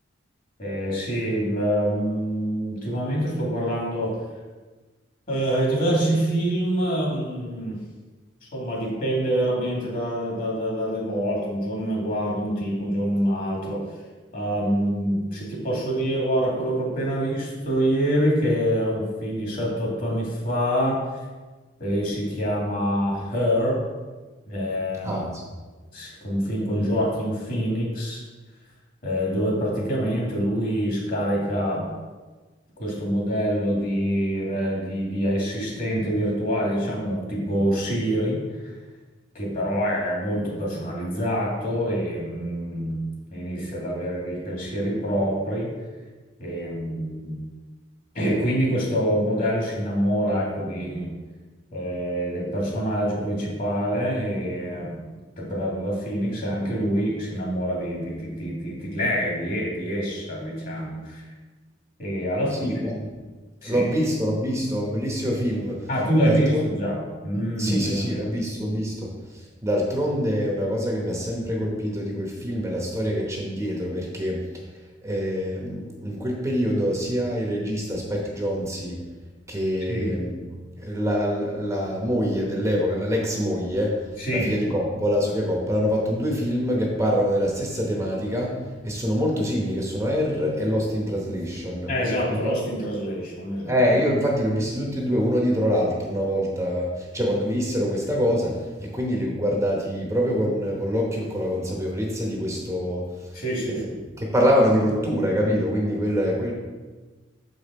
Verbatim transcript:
Eh, sì, ma, mm, ultimamente sto guardando eh, diversi film, mm, insomma dipende veramente da- da- da- dalle volte, un giorno ne guardo un tipo, un giorno un altro. Um, se ti posso dire, guarda, quello che ho appena visto ieri, che è un film di sette otto anni fa, e si chiama Her, è Ah, sì. un film con Joaquin Phoenix, eh, dove praticamente lui scarica questo modello di, eh, di- di assistente virtuale, diciamo tipo Siri, che però è molto personalizzato e mm, inizia ad avere dei pensieri propri. E, mm, e quindi questo modello si innamora, ecco, di, eh, del personaggio principale, e, interpretato da Phoenix, e anche lui si innamora di, di- di- di- di- di lei, di, di essa, diciamo. E alla Sì, fine, l'ho sì. visto, l'ho visto, un bellissimo film. Ah, tu l'hai visto D'altronde, già? sì, Mm, sì, sì, l'ho visto, l'ho visto. D'altronde una cosa che mi ha sempre colpito di quel film è la storia che c'è dietro, perché ehm, in quel periodo sia il regista Spike Jonze che sì, la, la moglie dell'epoca, la- l'ex moglie, la figlia sì, di Coppola, Sofia Coppola, hanno fatto due film che parlano della stessa tematica e sono molto simili, che sono Air e Lost in Translation. eh, esatto, Lost in Translation, Eh, io esattamente. infatti li ho visti tutti e due uno dietro l'altro una volta, cioè quando mi dissero questa cosa, e quindi li ho guardati proprio con, con l'occhio e con la consapevolezza di questo, Sì, sì, eh, sì. che parlavano di rottura, capito? Quindi quel, quel-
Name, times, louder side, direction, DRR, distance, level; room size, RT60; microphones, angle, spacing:
voice 1, 0.6-4.2 5.3-7.8 8.5-13.8 14.3-21.2 21.8-23.8 24.5-25.1 25.9-28.2 29.0-31.9 32.8-38.7 39.3-43.0 43.3-45.7 46.4-47.4 48.1-51.1 51.7-61.3 62.0-62.9 63.6-63.9 65.9-68.4 79.9-80.1 84.2-84.5 91.9-93.8 103.3-104.0, equal, 45° left, -3 dB, 2.2 m, -26 dB
voice 2, 25.0-25.4 62.6-63.1 63.6-65.9 66.2-66.6 67.6-74.4 75.0-79.0 79.5-80.4 80.8-88.5 88.8-91.9 92.3-92.5 93.7-103.8 104.2-106.5, equal, 15° right, -1 dB, 1.0 m, -25 dB
6.9 x 5.2 x 4.2 m, 1.3 s
head